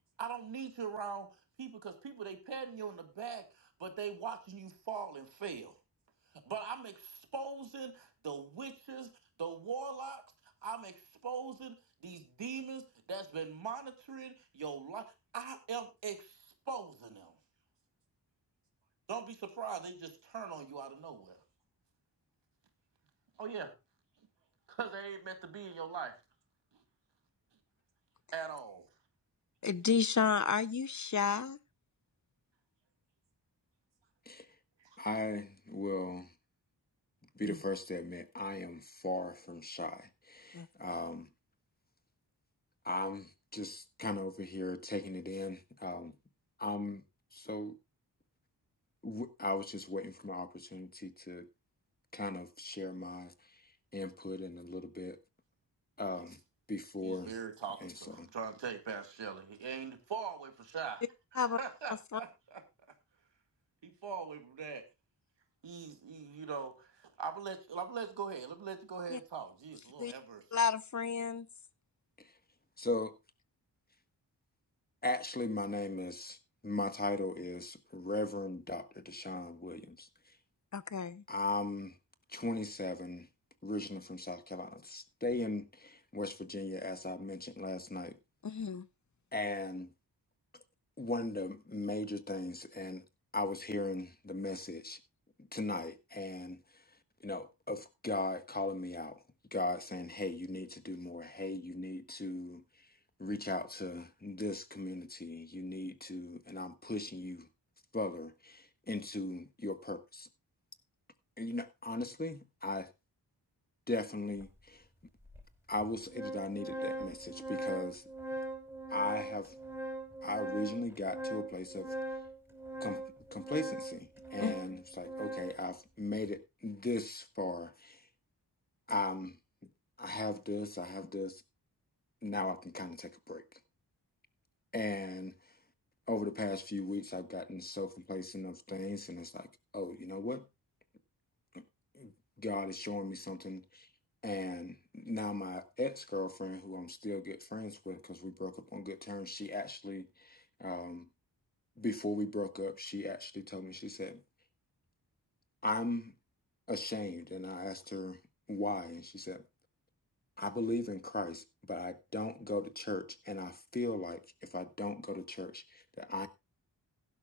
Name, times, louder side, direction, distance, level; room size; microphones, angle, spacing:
voice 1, 0.2-1.3 1.6-5.8 6.5-9.1 9.4-10.2 10.6-11.7 12.0-15.1 15.3-17.4 19.1-21.4 23.4-23.7 24.7-26.2 28.3-28.9 34.8-35.0 52.8-52.9 57.0-61.0 61.3-62.6 63.8-64.9 65.6-70.4, right 6 dB, 85° right, 2.1 m, -41 dB
voice 2, 29.6-31.6 37.4-37.6 40.5-40.7 61.4-61.6 62.1-62.2 69.1-69.2 70.0-70.1 70.5-71.5 80.7-81.2 88.4-88.9 124.4-124.5, left 6 dB, 45° left, 0.8 m, -31 dB
voice 3, 35.0-36.3 37.3-41.3 42.8-46.1 46.6-47.0 47.3-47.8 49.0-51.5 52.1-53.6 53.9-55.2 56.0-56.4 56.7-57.3 57.8-58.3 72.8-73.1 75.0-76.4 76.6-80.1 81.3-81.9 82.3-83.3 83.6-88.2 89.3-89.9 91.0-93.0 93.3-95.0 95.4-96.6 97.2-99.2 99.5-102.6 103.2-107.5 107.9-110.3 111.4-112.9 113.9-114.8 115.7-118.0 118.9-119.6 120.2-122.0 122.8-123.0 123.3-128.0 128.9-129.4 130.0-131.4 132.2-133.4 134.7-135.3 136.1-140.5 141.5-141.6 141.9-142.1 142.4-143.9 144.2-151.1 151.8-154.2 155.6-156.1 156.7-158.2 158.5-159.4 160.4-166.3, left 2 dB, 20° left, 1.5 m, -38 dB
Organ, 114.4-114.5 115.3-115.4 115.8-125.7, right 1 dB, 5° right, 5.7 m, -41 dB
16.0 x 11.5 x 2.4 m
cardioid pair, 50°, 42 cm